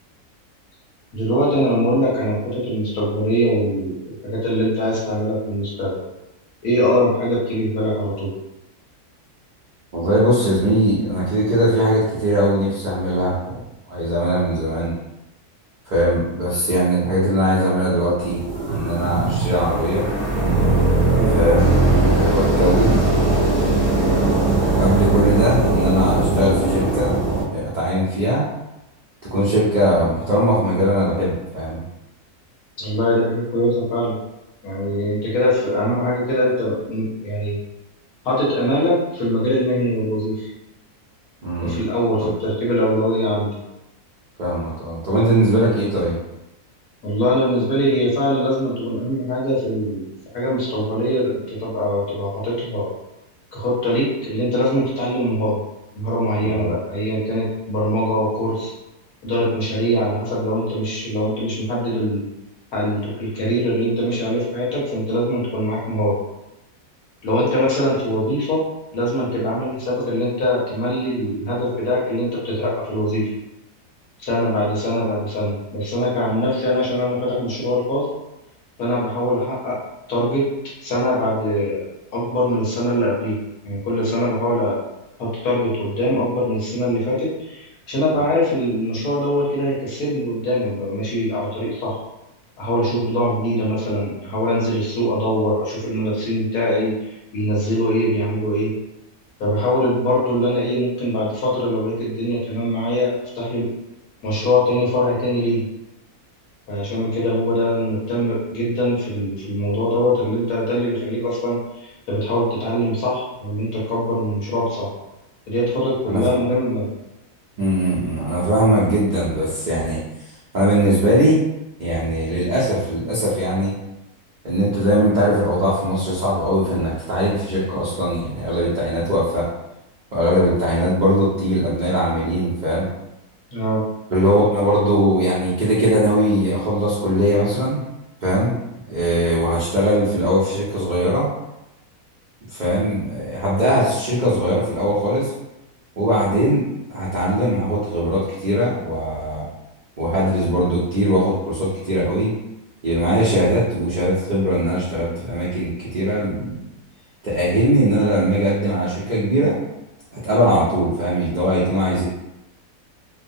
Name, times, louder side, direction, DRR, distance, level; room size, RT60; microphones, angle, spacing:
voice 1, 1.1-6.0 6.6-8.3 21.0-21.3 32.8-34.1 34.6-37.6 38.2-40.5 41.6-43.5 47.0-50.0 50.3-52.9 53.5-55.6 55.9-58.7 59.2-62.2 62.7-66.2 67.2-68.6 68.9-73.3 74.2-78.0 78.8-79.8 80.1-80.5 80.8-81.8 82.1-83.3 83.6-84.8 85.2-92.0 92.6-98.7 99.4-103.7 104.2-105.6 106.7-114.9 115.5-116.9 133.5-133.8, equal, 70° left, -6 dB, 1.4 m, -22 dB
voice 2, 9.9-14.9 15.9-18.4 18.7-20.1 21.3-23.1 24.7-27.2 27.5-28.5 29.3-31.8 41.4-41.8 42.2-42.3 44.4-46.2 56.4-56.7 116.1-116.2 117.6-121.4 121.8-123.7 124.4-129.5 130.1-132.8 134.1-137.8 138.2-138.5 138.9-141.3 142.5-145.3 146.0-149.5 150.0-152.3 152.8-156.6 157.2-159.6 160.1-162.0, equal, 85° right, -7 dB, 0.4 m, -20 dB
sound 1, 18.2-27.4, right 2 dB, 45° left, 0.9 m, -19 dB
3.0 x 2.1 x 2.6 m, 0.92 s
omnidirectional pair, 1.6 m